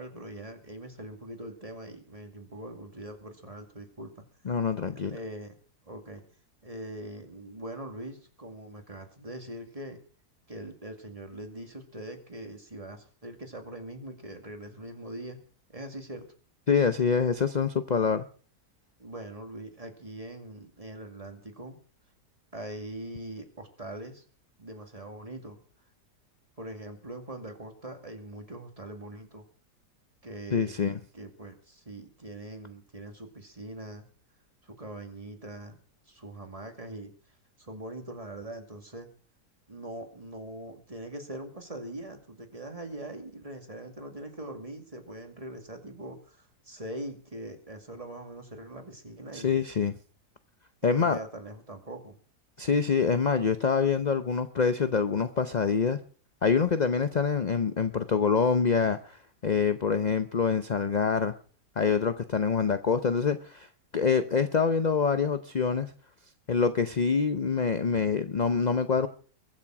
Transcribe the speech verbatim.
pero ya ahí me salió un poquito del tema y me metí un poco con tu vida personal, tu disculpa. No, no, tranquilo. Eh, ok. Eh, bueno, Luis, como me acabaste de decir que, que el, el Señor les dice a ustedes que si van a salir, que sea por ahí mismo y que regrese el mismo día. ¿Es así, cierto? Sí, así es, esas son sus palabras. Bueno, Luis, aquí en, en el Atlántico hay hostales demasiado bonitos. Por ejemplo, en Juan de Acosta hay muchos hostales bonitos Sí, que, sí. que pues sí tienen, tienen su piscina, su cabañita, sus hamacas y son bonitos, la verdad. Entonces, no, no, tiene que ser un pasadía. Tú te quedas allá y necesariamente no tienes que dormir. Se pueden regresar tipo seis que eso es lo más o menos cerca de la piscina y Sí, sí. Es no te más, queda tan lejos tampoco. sí, sí, es más, yo estaba viendo algunos precios de algunos pasadías. Hay unos que también están en, en, en Puerto Colombia, eh, por ejemplo, en Salgar. Hay otros que están en Juan de Acosta. Entonces, que- he estado viendo varias opciones. En lo que sí me, me, no, no me cuadro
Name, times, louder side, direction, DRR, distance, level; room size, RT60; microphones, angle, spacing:
voice 1, 0.0-4.2 4.9-5.5 5.9-6.2 6.6-10.0 10.5-15.4 15.7-16.2 19.0-21.8 22.5-24.2 24.6-25.6 26.6-29.4 30.2-30.8 31.1-34.1 34.8-35.8 36.1-37.1 37.6-39.1 39.7-46.4 46.7-49.5 50.8-52.2, right 1 dB, 20° right, 4 dB, 2.4 m, -42 dB
voice 2, 4.4-5.2 16.7-18.3 30.5-31.0 49.3-49.9 50.8-51.2 52.6-56.0 56.4-61.3 61.8-63.7 63.9-65.9 66.5-69.1, left 5 dB, 40° left, 10 dB, 0.6 m, -25 dB
22.5 x 7.7 x 6.0 m, 0.41 s
omnidirectional pair, 1.7 m